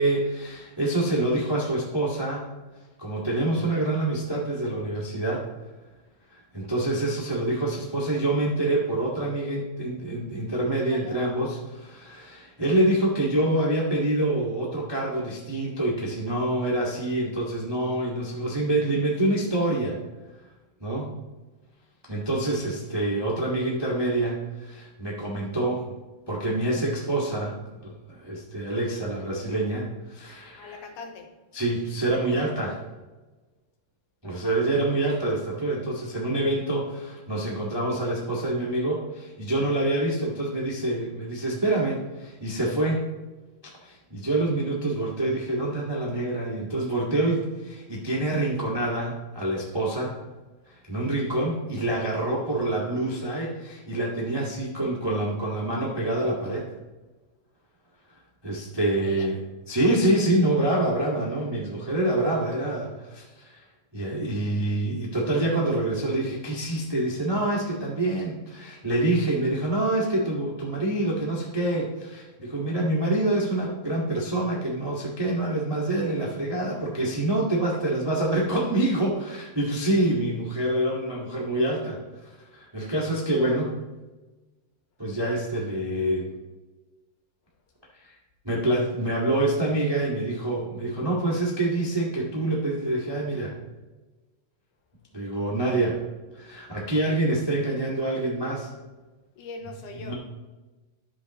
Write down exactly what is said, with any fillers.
Eso se lo dijo a su esposa, como tenemos una gran amistad desde la universidad. Entonces eso se lo dijo a su esposa y yo me enteré por otra amiga intermedia entre ambos. Él le dijo que yo había pedido otro cargo distinto y que si no era así, entonces no, y no sé, o sea, le inventé una historia, ¿no? Entonces este, otra amiga intermedia me comentó, porque mi ex esposa, este, Alexa, la brasileña, la cantante, sí, pues era muy alta. O sea, ella era muy alta de estatura, entonces en un evento nos encontramos a la esposa de mi amigo y yo no la había visto, entonces me dice, me dice, espérame, y se fue. Y yo a los minutos volteo y dije, ¿dónde anda la negra? Y entonces volteo y, y tiene arrinconada a la esposa en un rincón y la agarró por la blusa ¿eh? y la tenía así con, con, la, con la mano pegada a la pared. Este, sí, sí, sí, no, brava, brava, ¿no? Mi exmujer era brava, era... Y, y, y total, ya cuando regresó le dije, ¿qué hiciste? Dice, no, es que también. Le dije, y me dijo, no, es que tu, tu marido, que no sé qué. Dijo, mira, mi marido es una gran persona, que no sé qué, no hables más de él en la fregada, porque si no te, vas, te las vas a ver conmigo. Y pues sí, mi mujer era una mujer muy alta. El caso es que, bueno, pues ya este de... Me, me habló esta amiga y me dijo, me dijo, no, pues es que dice que tú le pediste. Le dije, ay, mira, digo, Nadia, aquí alguien está engañando a alguien más. Y él no soy yo. No.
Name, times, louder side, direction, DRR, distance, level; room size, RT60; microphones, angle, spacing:
voice 1, 0.0-2.4 3.0-5.4 6.5-20.0 20.8-21.1 22.1-25.8 26.3-30.8 31.5-32.8 34.2-43.0 43.8-50.1 50.9-56.6 58.4-59.4 59.7-63.6 63.9-82.0 82.5-83.7 85.0-86.3 88.0-88.1 88.4-93.5 95.1-96.0 96.3-98.7 100.0-100.1, right 1 dB, 20° right, -4 dB, 0.7 m, -26 dB
voice 2, 10.9-11.3 30.6-31.3 34.2-34.6 58.9-59.3 99.4-100.1, left 3 dB, 75° left, 3 dB, 2.3 m, -41 dB
12.0 x 7.1 x 3.1 m, 1.2 s
omnidirectional pair, 3.9 m